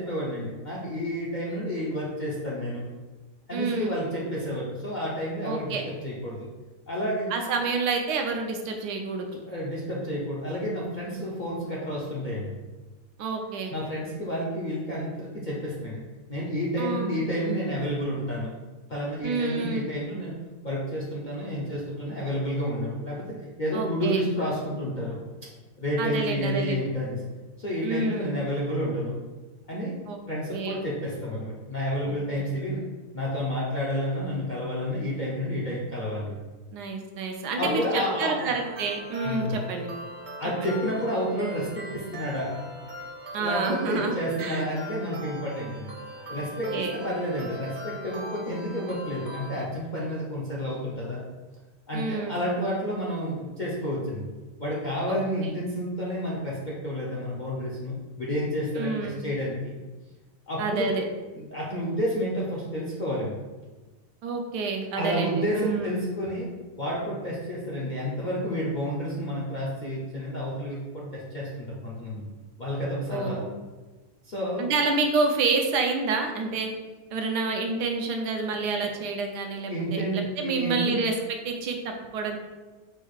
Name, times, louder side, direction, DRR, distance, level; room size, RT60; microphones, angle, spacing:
voice 1, 0.0-2.8 3.5-5.8 6.0-6.5 6.9-7.3 9.4-12.5 13.7-16.0 16.3-18.5 18.9-20.3 20.6-25.2 25.8-27.2 27.6-29.1 29.7-29.9 30.3-32.8 33.1-36.3 37.6-38.5 39.2-39.6 40.4-42.5 43.4-45.9 46.3-51.2 51.9-54.2 54.6-59.8 60.5-61.0 61.3-63.4 64.9-66.5 66.8-72.3 72.6-73.4 74.2-74.7 79.7-81.0, equal, 50° left, -5 dB, 0.5 m, -30 dB
voice 2, 3.5-4.0 5.4-5.8 7.3-9.4 13.2-13.8 16.8-17.2 19.2-19.9 23.7-24.2 26.0-26.9 27.8-28.3 30.1-30.2 30.5-30.8 32.1-32.2 36.7-37.8 38.2-39.9 40.7-40.8 43.3-44.7 46.4-46.5 46.7-47.0 51.9-52.4 55.1-55.6 58.8-59.2 60.6-61.0 64.2-65.9 73.1-73.5 74.6-76.7 77.1-82.4, right 4 dB, 80° right, 3 dB, 1.2 m, -28 dB
sound 1, 37.6-49.6, equal, 40° right, 0.7 m, -39 dB
4.5 x 2.4 x 4.6 m, 1.3 s
omnidirectional pair, 1.7 m